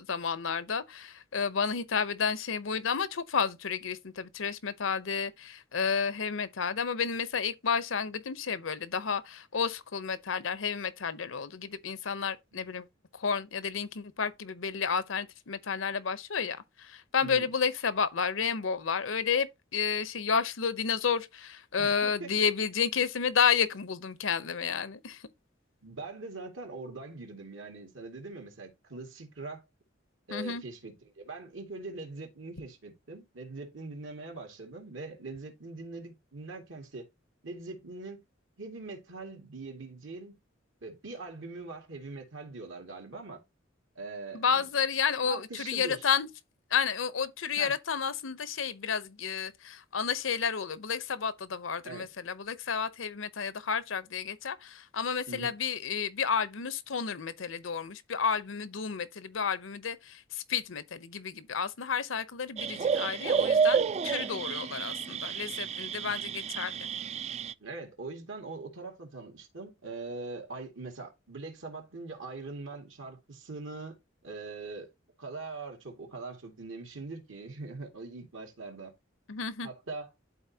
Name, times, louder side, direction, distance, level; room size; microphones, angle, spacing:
voice 1, 0.0-12.8 13.2-25.2 30.3-30.6 44.3-46.3 46.7-66.9 79.3-79.7, left 6 dB, 85° left, 0.8 m, -31 dB
voice 2, 21.8-22.3 25.8-29.6 30.3-37.1 37.4-38.2 38.6-40.3 40.8-43.4 44.0-44.7 45.2-46.1 47.5-47.7 51.8-52.1 55.3-55.5 67.6-74.0 74.2-74.9 75.2-78.9 79.6-80.1, right 3 dB, 75° right, 2.3 m, -42 dB
Barred Owl Calling, 62.6-67.5, right 6 dB, 35° right, 0.3 m, -30 dB
11.5 x 4.2 x 2.8 m
head